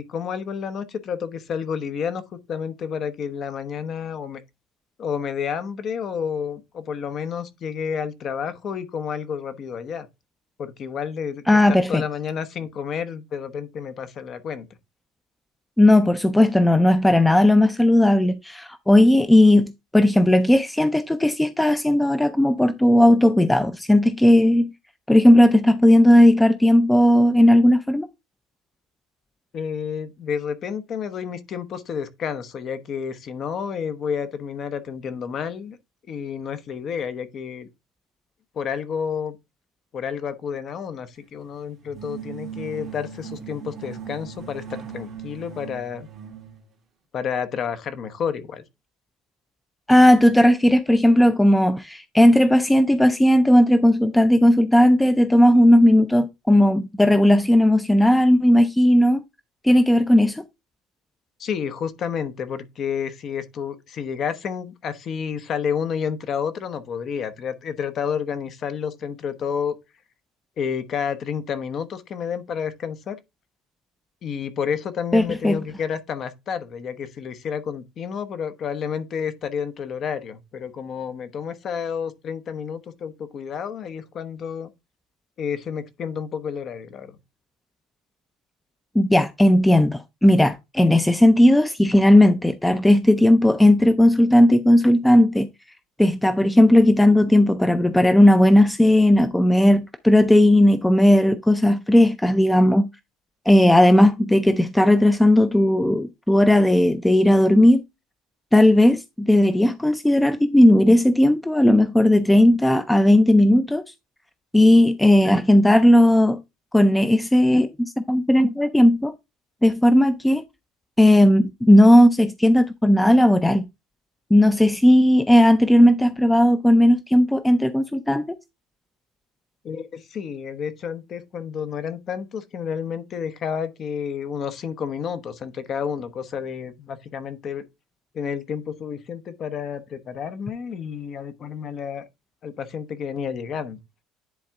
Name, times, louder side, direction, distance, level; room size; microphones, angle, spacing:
voice 1, 0.0-2.2 2.5-4.4 5.0-10.1 10.6-14.7 29.5-35.8 36.1-37.7 38.5-39.4 39.9-46.1 47.1-48.6 61.4-69.8 70.6-73.2 74.2-84.7 85.4-87.2 129.6-137.6 138.1-142.0 142.4-143.8, left 7 dB, 35° left, 1.0 m, -30 dB
voice 2, 11.5-12.0 15.8-24.7 25.1-28.1 49.9-59.2 59.6-60.4 75.1-75.6 88.9-95.5 96.0-102.9 103.5-107.8 108.5-113.8 114.5-116.4 116.7-119.1 119.6-120.4 121.0-123.6 124.3-128.4, left 1 dB, 5° left, 0.4 m, -16 dB
sound 1, 41.8-46.6, right 7 dB, 25° right, 2.7 m, -38 dB
10.5 x 4.0 x 3.6 m
cardioid pair, 160°, 0 cm